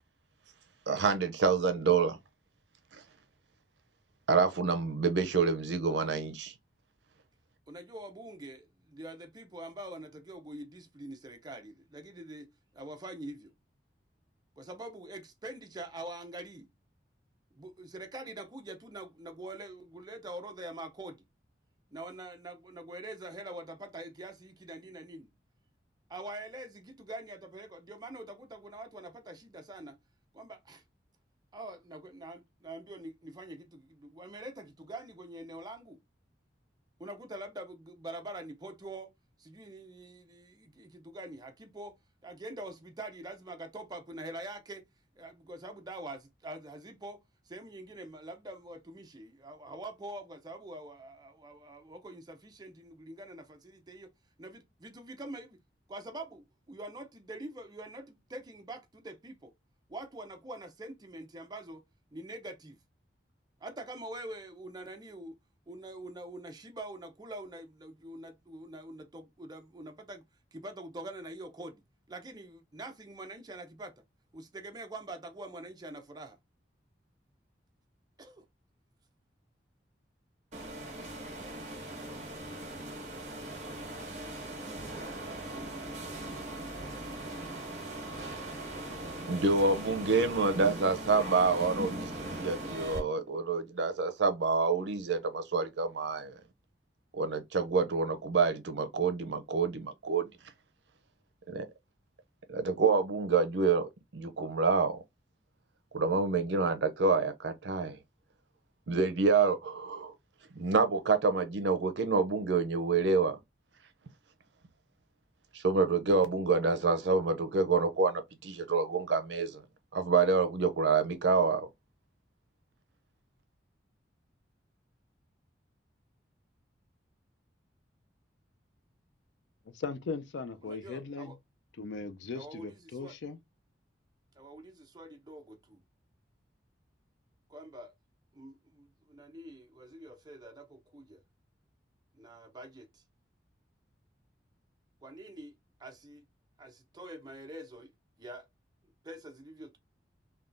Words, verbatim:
hundred thousand dollars alafu unambebesha ule mzigo wananchi. Unajua wabunge they are the people ambao wanatakiwa kuidiscipline serikali, lakini hawafanyi hivyo kwa sababu expenditure hawaangalii. Serikali inakuja tu na, na kuleta orodha ya makodi na wana, na, na kueleza hela watapata kiasi hiki na nini na nini. Hawaelezi kitu gani atapeleka. Ndio maana utakuta kuna watu wanapata shida sana kwamba hawa na, na, naambiwa nifanye kitu, wameleta kitu gani kwenye eneo langu? Unakuta labda barabara ni pothole, sijui ni, ni, kitu gani hakipo. Akienda hospitali lazima akatopa up na hela yake kwa sababu dawa hazipo. Sehemu nyingine labda watumishi hawapo kwa sababu wako insufficient kulingana na facility hiyo na vitu vi kama hivi, kwa sababu you are not deliver you are not taking back to the people. Watu wanakuwa na sentiment ambazo ni negative. Hata kama wewe una nani una una unashiba unakula una una una unapata una, una kipato kutokana na hiyo kodi, lakini nothing mwananchi anakipata. Usitegemee kwamba atakuwa mwananchi ana furaha. Ndio wabunge wenu wa darasa saba wanaojisikia ndio darasa saba waulize hata maswali kama haya. Wanachagua tu, wanakubali tu makodi makodi makodi. Atakuwa wabunge wajue jukumu lao. Kuna mambo mengine wanatakiwa yakatae. Zaidi yao mnapokata majina uwekeni wabunge wenye uelewa. Sio mnatokea wabunge wa darasa saba matokeo kwa wanakuwa wanapitisha tu wagonga meza. Alafu baadaye wanakuja kulalamika hao. Asante sana kwa hii headline. Tumeexhaust vya kutosha. Nawaulize swali dogo tu kwamba nani waziri wa fedha anapokuja na budget, kwa nini asi asitoe maelezo ya pesa zilivyo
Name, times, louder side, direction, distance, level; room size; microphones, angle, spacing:
voice 1, 0.9-2.2 4.3-6.5 89.3-92.1 92.4-96.3 97.1-100.3 101.5-101.6 102.5-105.0 105.9-108.0 108.9-110.1 110.6-113.4 115.5-119.6 119.9-121.7, right 4 dB, 75° right, 0.5 m, -27 dB
voice 2, 7.7-12.5 12.7-13.5 14.6-16.7 17.5-21.2 21.9-25.3 26.1-30.0 30.3-30.8 31.5-36.0 37.0-39.1 39.4-42.0 42.2-44.8 45.2-47.2 47.5-54.1 54.4-55.6 55.9-59.5 59.9-61.8 62.1-62.8 63.6-65.4 65.7-70.2 70.5-71.8 72.1-73.9 74.3-76.4 78.2-78.5 130.6-131.3 132.3-133.1 134.4-135.8 137.5-137.9 138.3-141.2 142.1-143.0 145.0-145.5 145.8-146.2 146.6-147.9 148.2-148.5 149.0-149.8, right 1 dB, 20° right, 0.5 m, -45 dB
sound 1, 80.5-93.0, right 1 dB, 40° right, 1.2 m, -40 dB
voice 3, 129.7-131.4 131.8-133.4, left 4 dB, 80° left, 0.4 m, -38 dB
3.4 x 2.2 x 2.5 m
head